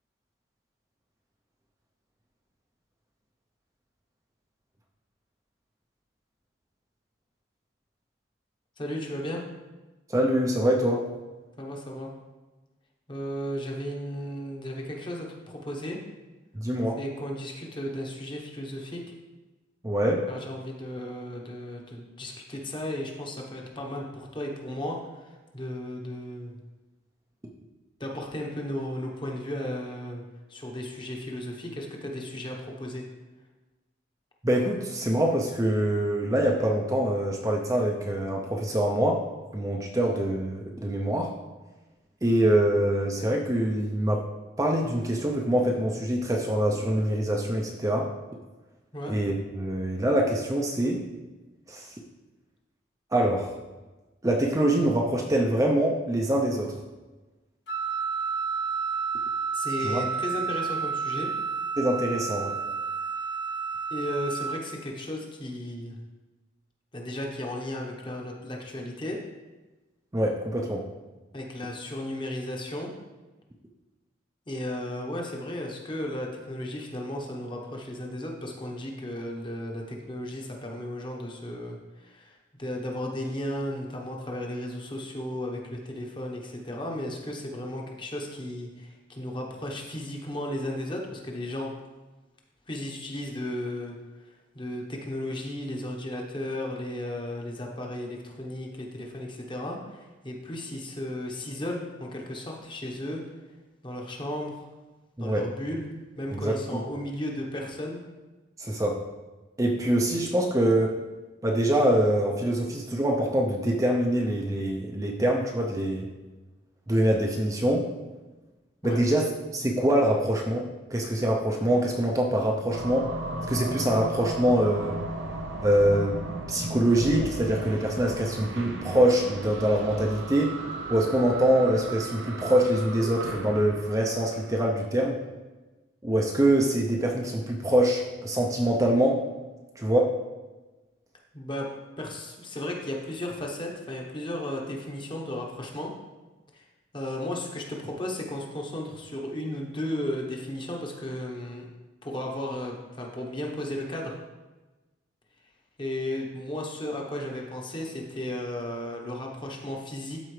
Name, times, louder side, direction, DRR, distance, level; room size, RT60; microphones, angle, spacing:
voice 1, 8.8-9.4 11.6-12.1 13.1-16.0 17.0-19.0 20.3-26.6 28.0-30.2 30.5-33.0 48.9-49.1 59.5-61.3 63.9-66.0 66.9-69.2 71.3-72.9 74.5-91.7 92.7-94.0 94.5-103.2 103.8-104.6 105.2-108.0 118.8-119.0 141.3-141.7 142.0-145.9 146.5-146.7 146.9-151.7 152.0-154.2 155.8-160.2, left 1 dB, 25° left, 0 dB, 1.0 m, -35 dB
voice 2, 10.1-11.1 16.5-17.0 19.8-20.3 34.4-39.2 39.5-41.3 42.2-44.2 44.6-48.1 49.1-51.0 51.7-51.9 53.1-53.5 54.2-56.8 59.8-60.0 61.8-62.6 70.1-70.8 105.2-105.5 106.3-106.8 108.6-109.0 109.6-111.0 111.4-116.1 116.9-117.9 118.8-123.1 123.5-125.0 125.6-126.2 126.5-130.6 130.9-135.2 136.0-139.2 139.8-140.2, right 1 dB, 15° right, 0 dB, 0.6 m, -24 dB
Wind instrument woodwind instrument, 57.7-64.6, right 6 dB, 70° left, 0.7 m, -30 dB
sound 1, 122.7-134.7, right 2 dB, 80° right, 0.8 m, -36 dB
12.5 x 4.5 x 3.2 m, 1.2 s
head